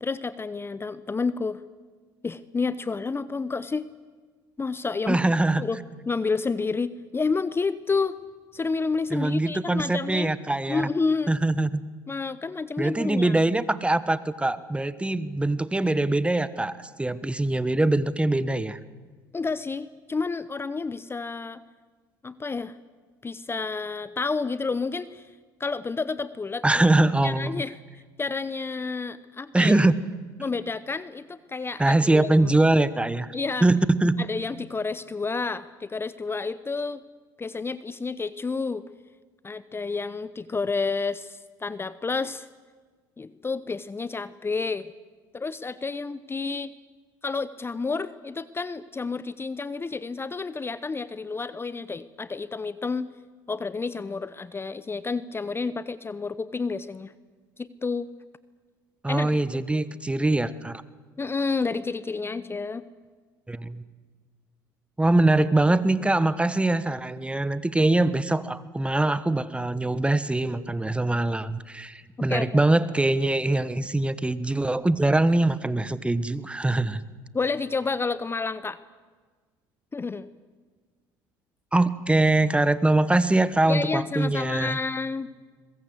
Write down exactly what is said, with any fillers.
Terus katanya temenku, "Ih, niat jualan apa enggak sih? Masa yang suruh ngambil sendiri?" Ya emang gitu, suruh milih-milih Emang sendiri gitu kan konsepnya macamnya ya, Kak, ya. mhm, ma kan macamnya Berarti banyak. dibedainnya pakai apa tuh, Kak? Berarti bentuknya beda-beda ya, Kak? Setiap isinya beda, bentuknya beda ya? Enggak sih, cuman orangnya bisa, apa ya, bisa tahu gitu loh. Mungkin kalau bentuk tetap bulat, cuman caranya Oh. caranya, apa ya, membedakan itu kayak ada Rahasia yang penjual ya, Kak, ya? iya, ada yang digores dua, digores dua itu biasanya isinya keju, ada yang digores tanda plus, itu biasanya cabe, terus ada yang di kalau jamur itu kan jamur dicincang itu jadiin satu kan kelihatan ya dari luar, oh ini ada ada item-item, oh berarti ini jamur ada isinya, kan jamurnya yang dipakai jamur kuping biasanya, gitu. Enak Oh ya, deh. jadi ke ciri ya, Kak? Mhm, dari ciri-cirinya aja. Oke. Wah, menarik banget nih, Kak. Makasih ya sarannya. Nanti kayaknya besok aku ke Malang, aku bakal nyoba sih makan bakso Malang. Oke Menarik oke. banget kayaknya yang isinya keju. Aku jarang nih makan bakso keju. Boleh dicoba kalau ke Malang, Kak. Oke, Kak Retno, makasih ya, Kak, Iya untuk iya, waktunya. sama-sama.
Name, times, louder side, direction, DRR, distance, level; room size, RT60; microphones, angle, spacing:
voice 1, 0.0-1.6 2.2-3.8 4.6-5.2 5.6-5.8 6.1-8.2 8.5-10.3 10.7-11.3 12.1-13.4 19.3-21.6 22.2-22.7 23.2-25.3 25.6-26.6 27.2-27.7 28.2-29.7 30.4-32.5 33.3-33.7 34.2-37.0 37.4-38.8 39.4-42.5 43.2-44.9 45.3-46.7 47.2-53.1 53.5-57.1 57.6-58.1 59.1-59.3 61.2-62.8 72.3-72.6 77.3-78.8 79.9-80.3 83.7-85.3, left 4 dB, 20° left, 16 dB, 0.8 m, -30 dB
voice 2, 5.1-5.6 9.1-10.9 11.3-11.8 12.8-18.8 26.6-27.6 29.5-29.9 31.8-33.3 33.6-34.2 59.0-60.8 63.5-63.8 65.0-77.0 81.7-84.8, right 2 dB, 10° right, 15 dB, 1.2 m, -23 dB
22.5 x 21.0 x 8.0 m, 1.4 s
hypercardioid pair, 75°, 11 cm